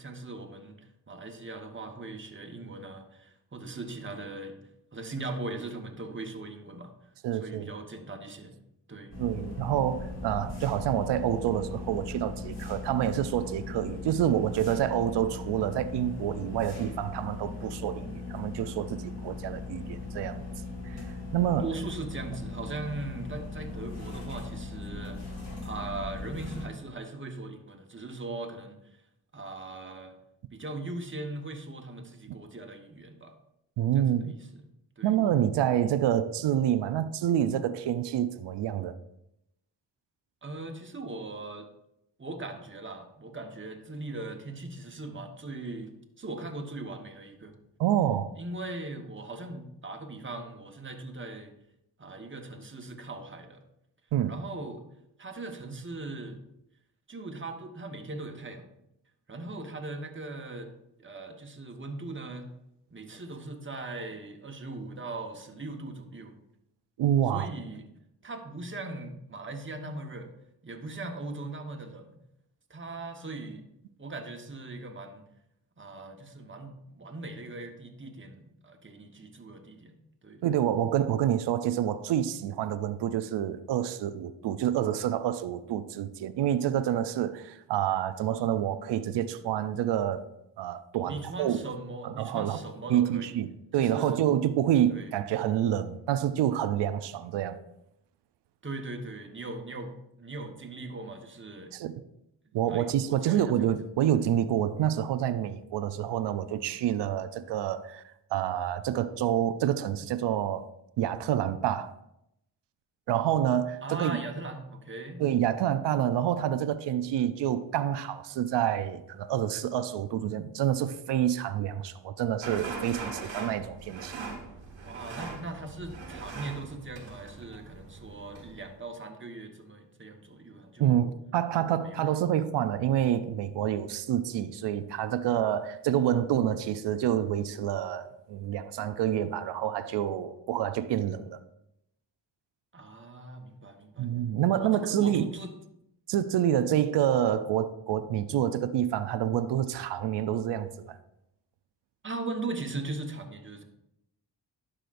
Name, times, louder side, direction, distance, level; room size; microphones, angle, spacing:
voice 1, 0.0-4.6 4.9-8.5 8.9-9.1 21.6-25.2 25.6-29.0 29.3-30.1 30.5-33.3 33.9-34.6 35.0-35.1 40.4-41.7 42.2-47.6 48.4-51.5 52.0-53.6 54.3-54.8 55.2-56.4 57.1-58.7 59.3-60.7 61.0-62.5 62.9-66.3 67.3-67.8 68.2-70.3 70.6-72.1 72.7-73.6 74.0-75.2 75.8-79.9 80.2-80.5 91.0-93.4 93.7-94.2 94.9-95.1 98.6-101.8 102.6-103.5 113.8-115.2 124.8-130.9 131.8-132.0 142.7-144.1 144.5-145.5 152.0-153.6, right 2 dB, 25° right, 1.2 m, -39 dB
voice 2, 7.2-7.7 9.2-20.4 20.8-21.1 21.3-21.7 33.8-34.3 35.0-39.0 47.8-48.3 54.1-54.3 67.0-67.5 80.4-90.2 90.6-91.6 92.0-92.6 92.9-97.6 101.7-101.9 102.5-110.7 111.0-111.9 113.1-114.2 115.2-124.3 130.8-141.4 144.0-145.3 146.1-151.0, right 11 dB, 70° right, 0.5 m, -28 dB
sound 1, 9.1-26.7, left 3 dB, 35° left, 3.0 m, -39 dB
sound 2, 122.4-128.7, right 4 dB, 90° right, 1.5 m, -41 dB
12.0 x 5.0 x 2.6 m
cardioid pair, 50°, 44 cm